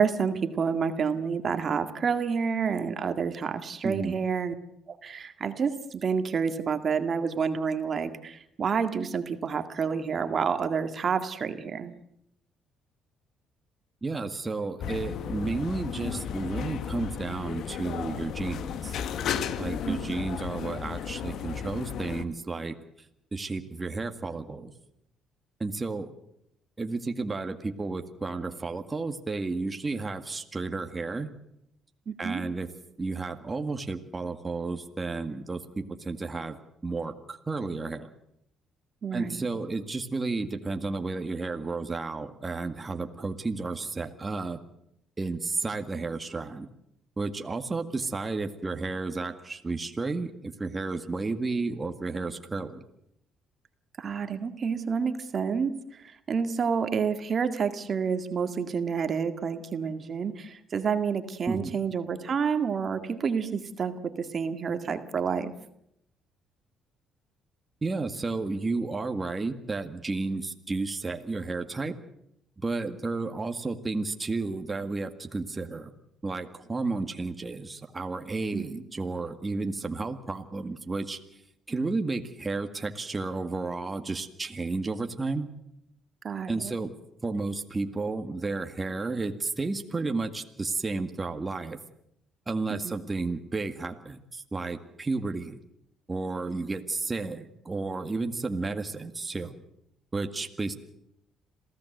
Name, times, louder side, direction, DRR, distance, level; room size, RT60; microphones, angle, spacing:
voice 1, 0.0-4.5 4.9-11.9 19.9-20.0 32.1-32.4 39.0-39.4 54.0-65.5 78.5-78.8 86.2-86.7 92.7-92.9, right 6 dB, 45° right, 8 dB, 2.0 m, -29 dB
voice 2, 3.8-4.2 14.0-18.9 19.6-22.8 23.3-24.7 25.6-26.1 26.8-31.3 32.2-32.7 33.0-36.6 36.8-38.1 39.1-44.6 45.2-46.7 47.2-52.8 61.5-61.8 67.8-72.0 72.6-75.9 76.2-81.2 81.7-85.5 86.5-86.9 87.2-91.8 92.5-95.6 96.1-99.6 100.1-100.7, right 3 dB, 25° right, 6 dB, 1.9 m, -32 dB
sound 1, 14.8-22.2, left 8 dB, 65° left, 1.4 m, -34 dB
27.0 x 16.0 x 8.0 m, 0.77 s
supercardioid pair, 75°, 0 cm